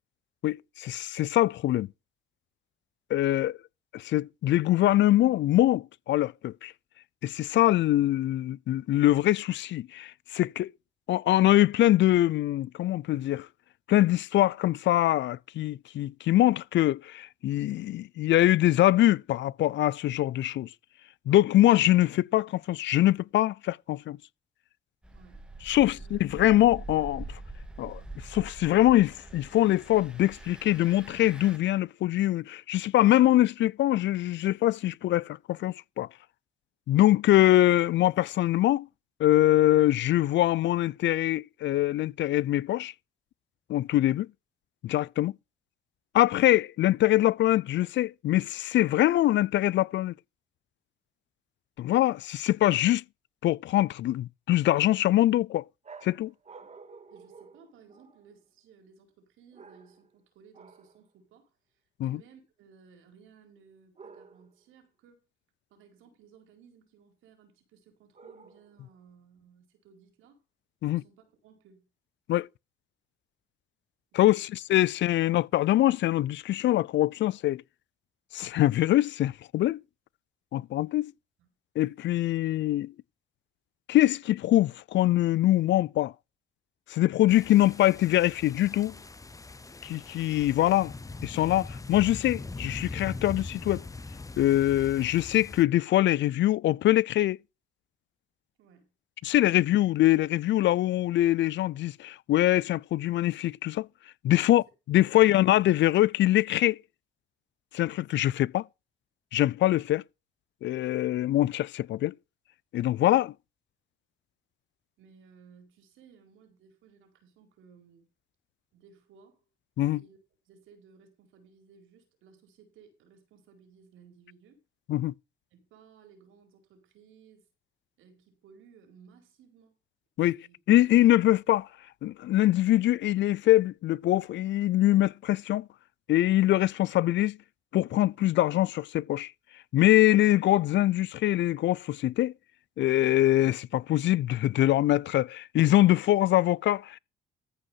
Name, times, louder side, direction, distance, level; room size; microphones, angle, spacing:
voice 1, 0.4-1.9 3.1-3.6 3.9-6.7 7.2-10.7 11.1-13.5 13.9-20.7 21.3-24.2 25.7-27.4 27.8-36.1 36.9-38.9 39.2-42.9 43.7-44.3 44.8-45.3 46.1-50.1 51.8-53.0 53.4-55.6 56.0-56.3 62.0-62.2 70.8-71.0 72.3-72.5 74.1-77.6 78.3-79.8 80.5-81.1 81.8-82.9 83.9-86.1 86.9-88.9 89.8-90.9 91.2-93.8 94.4-97.4 99.2-103.9 104.2-104.6 104.9-106.8 107.7-108.6 109.3-110.0 110.6-112.1 112.7-113.3 119.8-120.0 124.9-125.1 130.2-130.4 130.7-131.7 132.0-135.7 136.1-137.4 137.7-139.3 139.7-142.3 142.8-147.0, left 14 dB, 65° left, 0.4 m, -23 dB
Engine, 25.0-31.6, right 2 dB, 5° right, 1.9 m, -44 dB
voice 2, 25.1-25.4 25.8-26.1 37.5-37.8 57.1-65.2 65.7-70.4 70.9-71.9 74.1-74.4 74.9-75.1 81.4-81.5 98.6-98.9 99.7-99.8 104.3-104.7 105.1-105.3 112.9-113.1 115.0-118.1 118.7-119.5 119.9-120.2 120.4-124.6 125.5-127.5 128.0-129.8 130.3-131.1, right 6 dB, 90° right, 4.3 m, -58 dB
sound 1, 55.8-58.3 59.5-60.2 60.5-61.0 63.9-64.6 68.1-68.9, right 5 dB, 35° right, 1.9 m, -51 dB
sound 2, 87.3-95.6, left 3 dB, 15° left, 0.8 m, -41 dB
14.0 x 5.3 x 5.7 m
cardioid pair, 90°, 20 cm